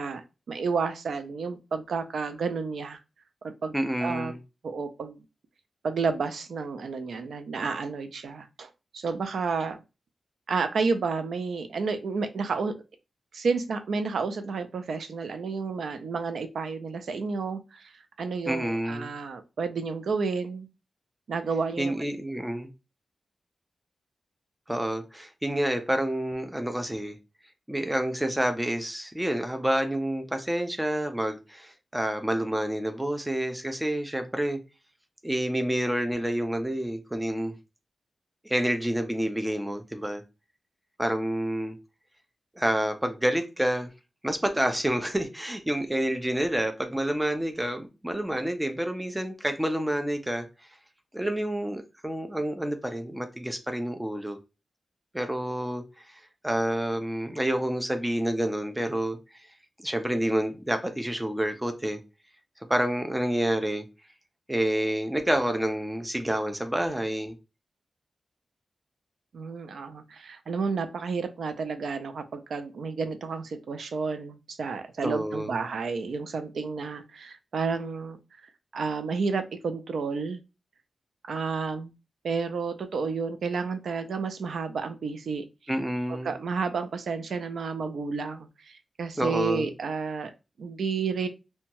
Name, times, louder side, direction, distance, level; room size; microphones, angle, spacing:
voice 1, 0.0-3.0 3.4-4.3 4.6-5.2 5.8-9.8 10.5-12.7 13.3-20.7 21.3-21.9 69.3-80.4 81.2-81.9 82.2-85.4 86.2-90.3 90.6-91.3, right 4 dB, 80° right, 0.3 m, -31 dB
voice 2, 3.7-4.4 18.5-19.1 21.8-22.7 24.7-27.2 27.7-34.6 35.2-37.5 38.4-40.2 41.0-41.8 42.6-43.9 44.2-50.5 51.1-54.4 55.1-55.8 56.1-59.2 59.8-62.0 62.7-63.8 64.5-67.3 75.0-75.5 85.7-86.3 89.2-89.6, right 1 dB, 5° right, 0.3 m, -28 dB
2.7 x 2.2 x 2.9 m
wide cardioid pair, 180°, 0 cm